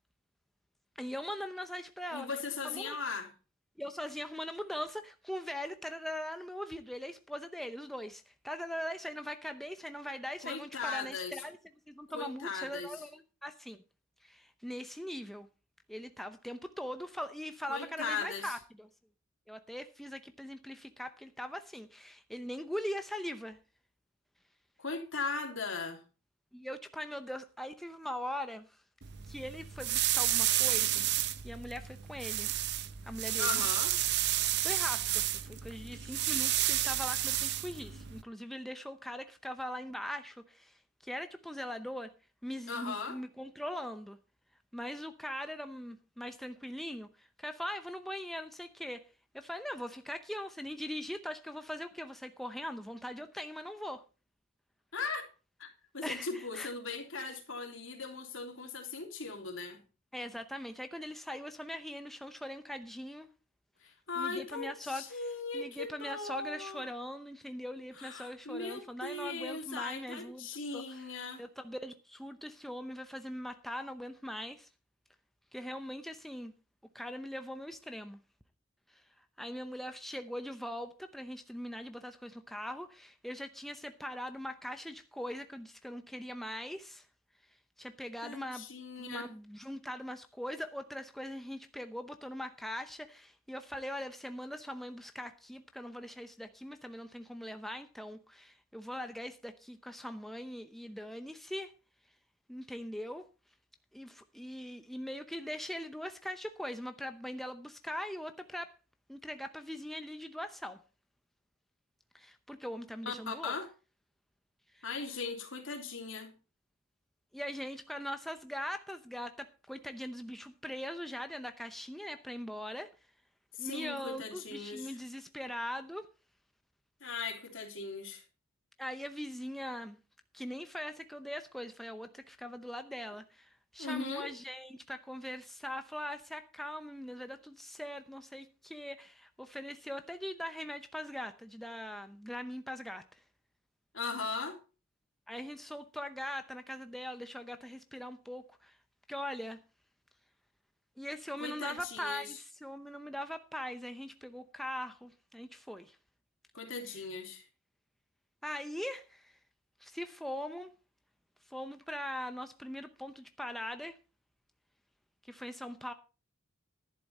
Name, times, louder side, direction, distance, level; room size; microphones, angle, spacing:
voice 1, 1.0-2.3 2.6-3.0 3.8-11.6 11.9-13.8 14.2-15.5 15.9-18.9 19.5-23.6 26.5-28.7 29.3-31.1 31.4-32.5 33.0-33.6 34.6-42.1 42.4-44.2 44.7-49.0 49.3-54.0 56.0-56.7 60.1-63.3 64.2-74.7 75.5-76.5 76.9-78.2 78.9-79.0 79.4-87.1 87.8-88.7 89.0-101.7 102.5-103.3 103.9-108.7 109.1-110.8 112.1-113.5 114.7-114.9 117.3-122.9 123.6-126.1 128.8-130.0 130.3-143.2 145.3-148.8 149.1-149.6 151.0-156.0 158.4-159.3 159.8-160.7 161.5-164.0 165.3-165.9, equal, ahead, 0.7 m, -41 dB
voice 2, 2.1-3.3 10.4-11.4 12.1-12.9 17.7-18.5 24.8-26.0 33.4-33.9 42.7-43.2 54.9-55.3 55.6-59.8 63.8-66.8 68.0-71.4 88.2-89.3 113.0-113.7 114.8-116.3 123.6-125.0 127.0-128.2 133.8-134.3 143.9-144.6 151.4-152.4 156.5-157.4, left 4 dB, 65° left, 3.0 m, -38 dB
sound 1, 29.0-38.2, right 13 dB, 55° right, 0.7 m, -31 dB
11.5 x 11.0 x 4.2 m
head